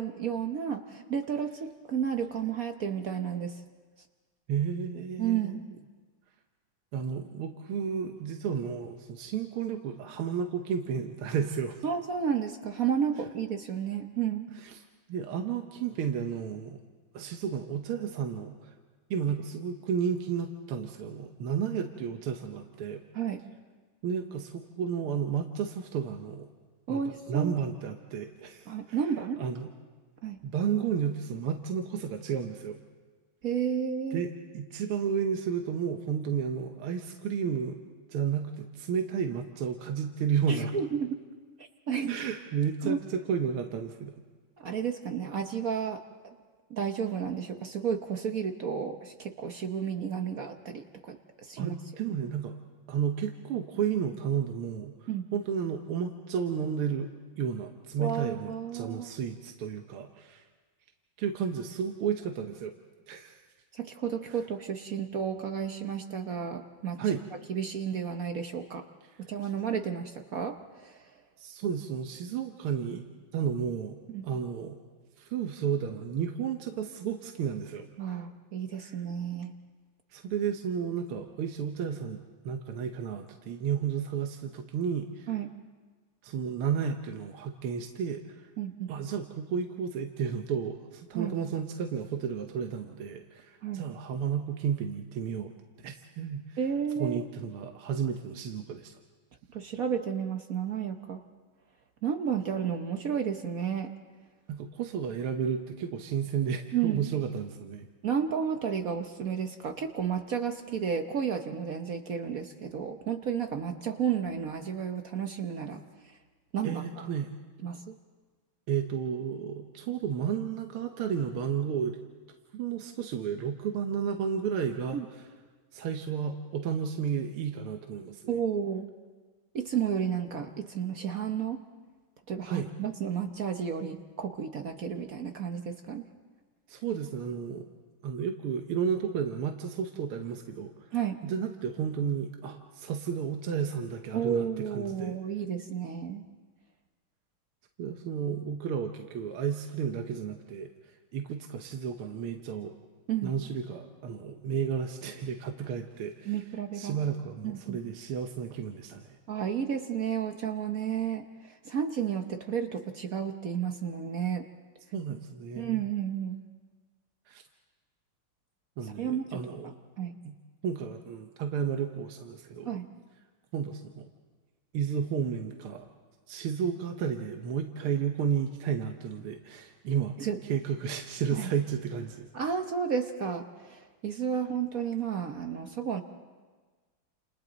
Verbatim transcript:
ようなレトロチックな旅館も流行ってるみたいなんです。うん。ええ、あの、僕、実はもう、その新婚旅行が浜名湖近辺なんですよ。あ、そうなんですか。浜名湖いいですよね。うん。で、あの近辺であの、静岡のお茶屋さんの、今なんかすごく人気になったんですが、あの、七屋っていうお茶屋さんがあって、はい。でなんかそこのあの抹茶ソフトがあの、なん美味かしそう。何番ってあって、はい。何番？あの、はい。番号によってその抹茶の濃さが違うんですよ。へで、え。一番上にするともう本当にあの、アイスクリームじゃなくて冷たい抹茶をかじってるような、はい。めちゃくちゃ濃いのがあったんですけど、あれですかね。味は大丈夫なんでしょうか。すごい濃すぎると結構渋み、苦みがあったりとかしあ、ますよね。でもね、なんか、あの、結構濃いのを頼んでも、うん。本当にあの、お抹茶を飲んでるような冷わたい抹茶のあ。スイーツというか、っていう感じですごく美味しかったんですよ。先ほど京都出身とお伺いしましたが、抹茶はい。が厳しいんではないでしょうか。お茶は飲まれてましたか？そうです。その静岡に行ったのも、うん。あの、夫婦揃ってあの、日本茶がすごく好きなんですよ。ああ、いいですね。それで、その、なんか、美味しいお茶屋さんなんかないかなって言って、日本茶探してた時に、はい。その七重っていうのを発見して、うんあ、じゃあここ行こうぜっていうのと、たうん。はい。またまその近くのホテルが取れたので、はい。じゃあ浜名湖近辺に行ってみようって、えそこに行ったー、のが初めての静岡でした。ちょっと調べてみます。七夜か。何番ってあるの面白いですね。なんかこそが選べるって結構新鮮で う面白ん。かったんですよね。何番あたりがおすすめですか？結構抹茶が好きで、濃い味も全然いけるんですけど、本当になんか抹茶本来の味わいを楽しむなら、何番がえーとね、います？えーと、ちょうど真ん中あたりの番号より、ほんの少し上、ろくばん、ななばんぐらいが、うん。最初はお楽しみでいいかなと思いますね。おお、いつもよりなんか、いつもの市販の、例えばハーはい。フナッツの抹茶味より濃くいただけるみたいな感じですかね。そうですね。あの、あのよくいろんなところで抹茶ソフトってありますけど、はい。じゃなくて本当に、あ、さすがお茶屋さんだけあるなって感じで、おお、いいですね。でその僕らは結局アイスクリームだけじゃなくて、いくつか静岡の銘茶をうん。何種類かあの銘柄指定で買って帰って、見比べが。しばらくはもうそれうん。で幸せな気分でしたね。ああ、いいですね、お茶もね。産地によって取れるとこ違うって言いますもんね。そうなんですうんうんうね。ん。なんで、狭山茶とか。あの、はい。今回は、うん、高山旅行をしたんですけど、はい。今度はその、伊豆方面か静岡あたりでもう一回旅行に行きたいなっていうので、今ず、計画してるはい。最中って感じです。ああ、そうですか。伊豆は本当にまあ、あの、祖母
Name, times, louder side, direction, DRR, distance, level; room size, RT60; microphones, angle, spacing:
voice 1, 0.0-3.6 5.2-5.6 11.8-14.5 23.1-23.4 26.9-27.6 28.7-29.4 30.2-30.4 33.4-34.2 40.5-41.2 41.6-42.2 42.8-43.0 44.6-46.3 46.7-51.8 52.1-52.2 55.1-55.3 58.0-59.1 63.7-67.2 67.5-68.8 69.2-71.1 74.1-74.3 78.0-79.5 85.3-85.5 88.6-88.9 91.1-91.4 93.6-93.8 96.6-97.3 99.5-101.2 102.0-103.9 106.7-107.1 108.0-116.2 116.5-117.1 117.6-117.9 124.9-125.1 128.3-128.9 129.5-131.6 132.3-136.1 140.9-141.2 144.1-146.2 153.1-153.3 156.3-157.0 157.4-157.8 159.3-164.4 165.6-166.4 168.8-170.1 172.6-172.9 180.2-180.4 181.3-181.5 182.3-186.0, right 8 dB, 55° right, 6 dB, 1.0 m, -32 dB
voice 2, 4.5-5.6 6.9-11.8 14.6-14.8 15.1-16.8 17.1-18.7 19.1-23.0 24.0-26.5 26.9-27.0 27.3-29.0 29.4-29.7 30.4-32.8 34.1-34.3 34.5-37.8 38.1-40.7 42.1-44.1 51.6-52.6 52.9-57.1 57.4-60.4 61.2-62.7 63.1-63.4 67.0-67.2 71.4-73.0 73.3-74.0 74.2-74.8 75.2-77.9 78.8-79.0 80.1-85.3 86.2-88.5 88.9-95.5 95.8-96.6 97.0-99.0 104.5-107.9 116.6-117.3 118.7-122.0 122.5-125.3 125.7-128.4 132.5-132.7 136.7-137.7 138.0-140.7 141.2-145.2 147.8-150.7 151.1-152.7 153.2-156.4 156.7-159.2 164.9-165.8 167.3-167.4 168.8-169.7 170.2-170.4 170.6-172.7 173.5-174.0 174.7-175.9 176.3-180.2 180.4-182.3, right 7 dB, 80° right, 5 dB, 1.9 m, -32 dB
30.0 x 28.5 x 4.0 m, 1.4 s
omnidirectional pair, 2.4 m